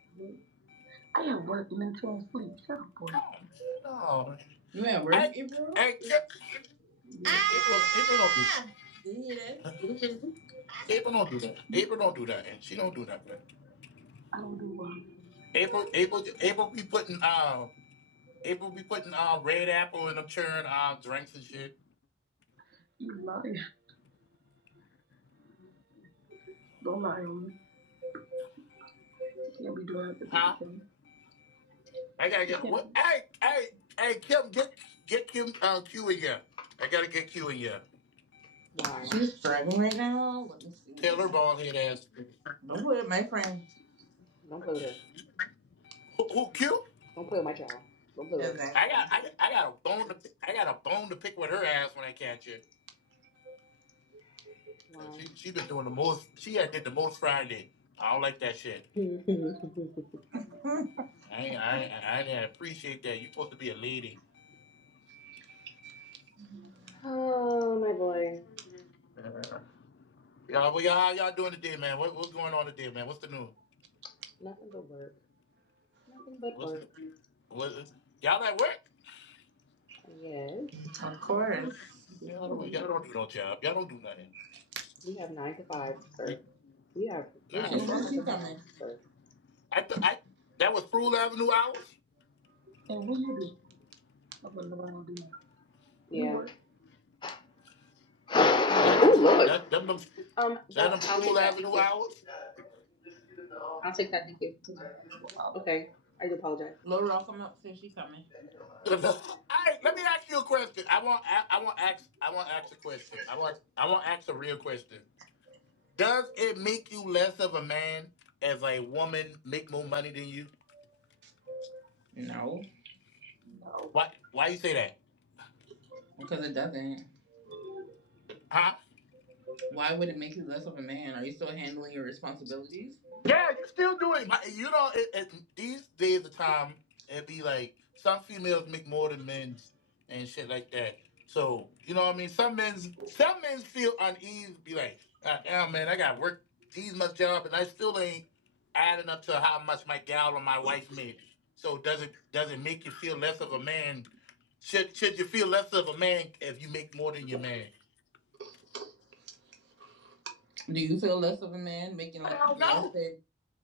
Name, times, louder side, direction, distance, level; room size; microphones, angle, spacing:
voice 1, 0.8-3.2 3.6-3.8 6.0-6.1 7.0-7.6 9.2-9.8 10.5-10.7 11.7-11.8 13.3-13.4 14.3-15.0 15.7-16.1 18.3-18.5 19.0-19.1 21.6-21.7 22.7-23.7 26.3-26.4 26.8-27.5 28.0-30.8 31.7-32.9 52.3-52.4 53.4-53.7 54.1-55.0 55.6-55.7 59.4-59.7 60.3-60.7 61.0-61.1 61.5-61.9 63.4-63.5 66.5-66.7 74.6-74.8 76.2-76.3 81.0-81.7 82.1-82.9 83.8-84.0 87.7-88.4 92.9-93.5 94.4-95.3 96.1-96.5 103.8-103.9 104.2-104.4 104.7-105.7 112.5-112.7 115.5-115.6 116.3-116.4 119.8-119.9 120.7-121.0 121.5-121.9 123.4-123.9 125.9-126.6 127.3-128.0 129.4-129.7 130.6-130.8 131.1-131.2 133.0-133.7 136.4-136.5 145.5-145.9, right 2 dB, 55° right, 0.6 m, -40 dB
voice 2, 3.8-4.4 5.1-5.3 5.8-6.6 7.5-8.5 9.6-10.3 10.9-13.4 15.4-17.7 18.4-21.7 30.3-30.5 32.2-33.7 34.0-36.4 36.8-37.8 41.0-42.5 44.8-45.0 45.4-45.5 45.8-47.2 48.2-48.3 48.7-50.2 50.4-52.6 55.0-57.6 58.0-58.8 61.3-64.2 68.7-68.8 69.2-69.6 70.5-73.5 76.6-76.7 77.0-77.1 77.5-77.9 78.2-78.8 79.1-79.4 82.3-84.3 86.2-86.3 87.5-88.0 89.7-90.1 90.6-91.8 98.8-99.0 99.5-99.6 99.9-100.1 100.8-102.1 108.8-111.9 112.2-113.0 113.3-115.0 116.0-118.1 118.4-120.5 123.9-124.1 124.3-124.9 125.4-125.5 128.5-128.8 133.3-136.7 137.1-137.7 138.0-139.6 140.1-140.9 141.3-144.9 145.2-146.3 146.7-148.2 148.7-151.1 151.6-154.0 154.6-157.7 162.2-162.9, left 6 dB, 80° left, 0.4 m, -30 dB
voice 3, 4.7-5.8 7.2-8.6 9.0-9.6 10.7-10.9 38.8-41.3 42.6-43.6 48.4-48.7 60.3-60.8 65.1-67.0 79.9-80.0 80.7-81.7 84.3-84.6 85.7-85.9 87.6-88.5 106.8-108.2 113.0-113.3 122.2-122.7 123.2-123.3 126.3-127.1 129.7-132.9 139.0-139.1 143.0-143.1 150.6-150.7 158.4-158.9 159.3-159.4 159.8-160.4 160.7-163.2, right 4 dB, 85° right, 1.1 m, -33 dB
voice 4, 38.7-39.1 44.4-45.0 47.2-47.8 48.2-48.6 54.9-55.2 55.6-55.7 59.0-60.2 66.9-68.5 74.0-74.1 74.4-75.1 76.1-76.8 80.0-80.7 85.0-86.4 87.0-88.5 88.8-89.0 96.1-96.4 97.2-97.4 98.3-99.7 100.4-101.8 102.3-102.8 103.0-105.2 105.7-105.9 106.2-106.7 108.3-108.9 109.8-110.0, left 2 dB, 25° left, 0.5 m, -31 dB
4.6 x 3.2 x 3.0 m
head